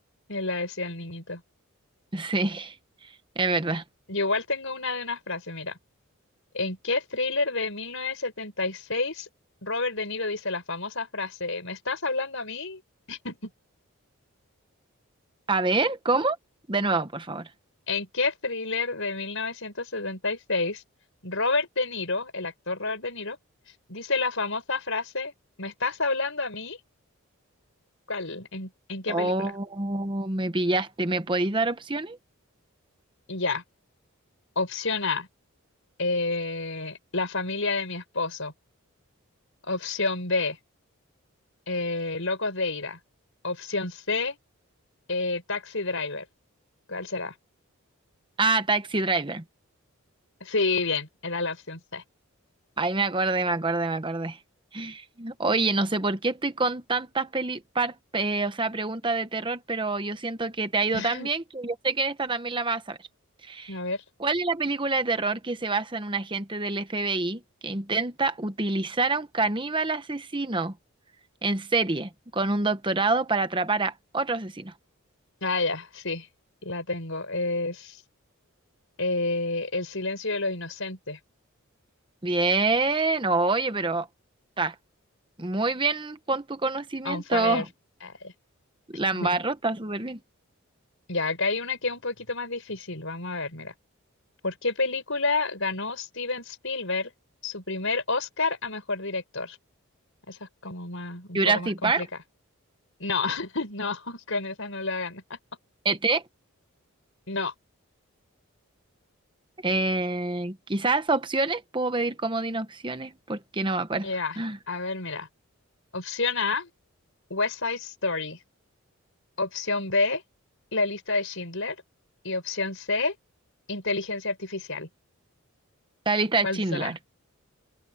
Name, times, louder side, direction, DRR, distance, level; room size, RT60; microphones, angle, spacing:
voice 1, 0.3-1.4 4.1-5.8 6.5-9.3 9.6-12.8 13.1-13.5 17.9-20.8 21.2-23.4 23.9-25.3 25.6-26.8 28.1-29.5 33.3-33.6 34.5-35.3 36.0-38.5 39.6-40.6 41.7-43.0 43.4-44.4 45.1-46.2 46.9-47.3 50.4-52.0 60.9-61.3 63.7-64.0 75.4-76.3 76.6-78.0 79.0-81.2 87.0-87.7 88.0-88.3 89.1-89.4 91.1-93.7 94.4-97.1 97.4-99.6 100.3-102.1 103.0-105.4 107.3-107.5 114.0-114.4 114.7-115.3 115.9-116.7 117.3-118.4 119.4-120.2 120.7-121.8 122.2-123.1 123.7-124.9 126.4-127.0, left 3 dB, 60° left, 6.5 m, -29 dB
voice 2, 2.1-2.7 3.0-3.8 15.5-16.4 16.7-17.5 29.1-32.2 48.4-49.4 52.8-54.4 54.7-63.0 63.4-63.8 64.2-70.7 71.4-74.7 82.2-84.1 84.6-84.7 85.4-87.7 88.9-90.2 101.3-102.0 105.8-106.2 109.6-114.1 114.4-114.6 126.1-127.0, right 3 dB, 20° right, 1.0 m, -26 dB
open air
head